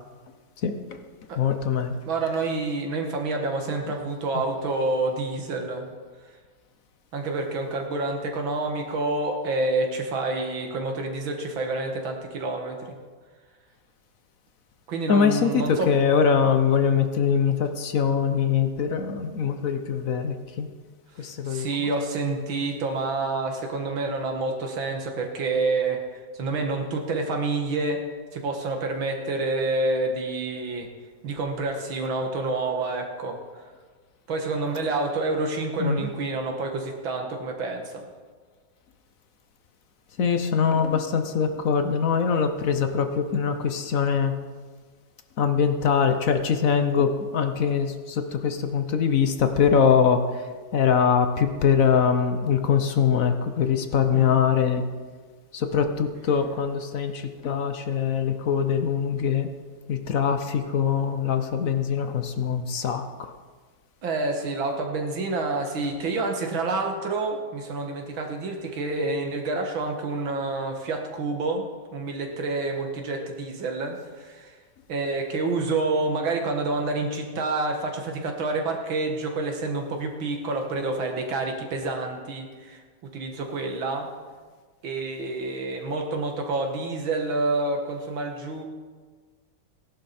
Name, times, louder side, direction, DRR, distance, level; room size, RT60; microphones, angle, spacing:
voice 1, 0.6-1.0 1.4-2.0 4.3-4.4 15.1-20.7 21.2-21.9 35.8-36.1 40.2-44.3 45.4-54.8 55.5-59.5 59.9-63.3, left 7 dB, 55° left, 8 dB, 1.1 m, -23 dB
voice 2, 2.1-5.9 7.1-13.0 14.9-15.9 21.5-26.0 26.3-28.0 28.3-30.9 31.2-33.4 34.3-38.0 54.1-54.4 64.0-71.7 71.9-74.6 74.9-82.8 83.1-84.1 84.8-88.7, right 3 dB, 85° right, 3 dB, 2.5 m, -28 dB
18.0 x 11.5 x 4.3 m, 1.5 s
omnidirectional pair, 2.1 m